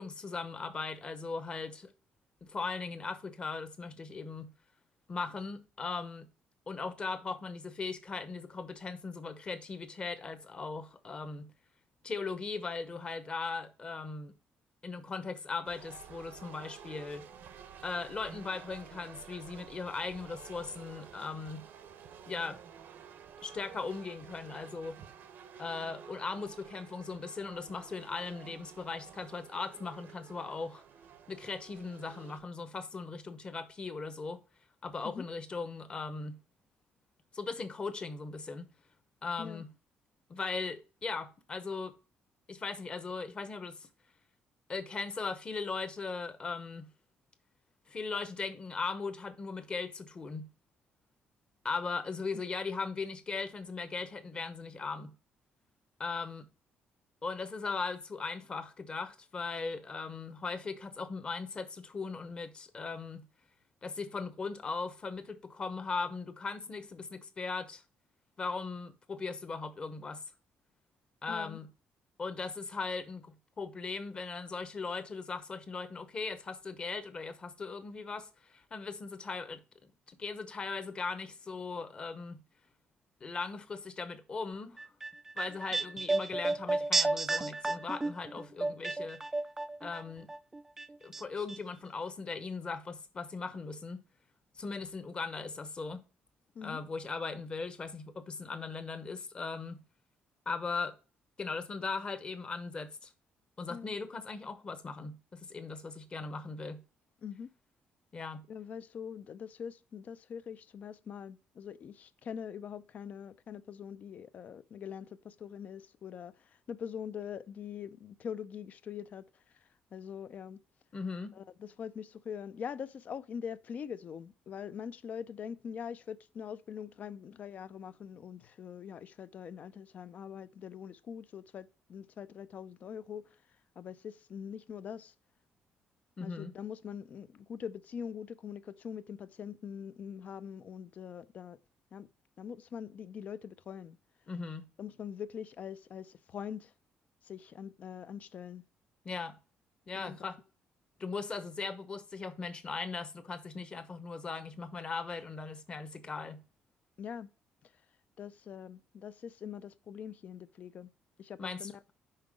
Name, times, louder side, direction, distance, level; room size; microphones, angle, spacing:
voice 1, 0.0-1.9 2.4-4.5 5.1-6.3 6.7-11.5 12.0-14.3 14.8-17.3 17.8-21.7 22.3-22.6 23.4-25.0 25.6-30.8 31.3-34.4 34.8-36.4 37.3-38.7 39.2-39.7 40.3-41.9 42.5-43.9 44.7-46.9 47.9-50.5 51.6-55.1 56.0-56.5 57.2-63.3 63.8-67.8 68.4-70.2 71.2-71.7 72.2-82.4 83.2-84.9 85.3-89.2 89.8-90.3 91.0-94.0 94.5-96.0 96.6-99.8 100.5-100.9 101.4-103.1 103.6-106.8 108.1-108.4 120.9-121.3 136.2-136.5 144.3-144.7 149.0-149.4 149.9-150.4 151.0-156.4 161.4-161.7, left 4 dB, 30° left, 1.0 m, -38 dB
sound 1, 15.6-32.4, right 8 dB, 65° right, 0.8 m, -52 dB
voice 2, 71.3-71.6 96.5-96.8 103.7-103.9 107.2-107.5 108.5-119.3 119.5-119.6 119.9-120.6 121.3-133.4 133.8-135.1 136.2-141.6 141.9-142.1 142.4-144.0 144.8-146.7 147.2-148.6 150.0-150.2 157.0-157.3 157.6-157.7 158.2-160.9 161.2-161.8, left 7 dB, 45° left, 0.5 m, -43 dB
sound 2, 84.8-90.0 90.3-91.2 91.5-91.6, right 2 dB, 10° right, 0.3 m, -32 dB
5.7 x 4.9 x 5.0 m
cardioid pair, 140°, 4 cm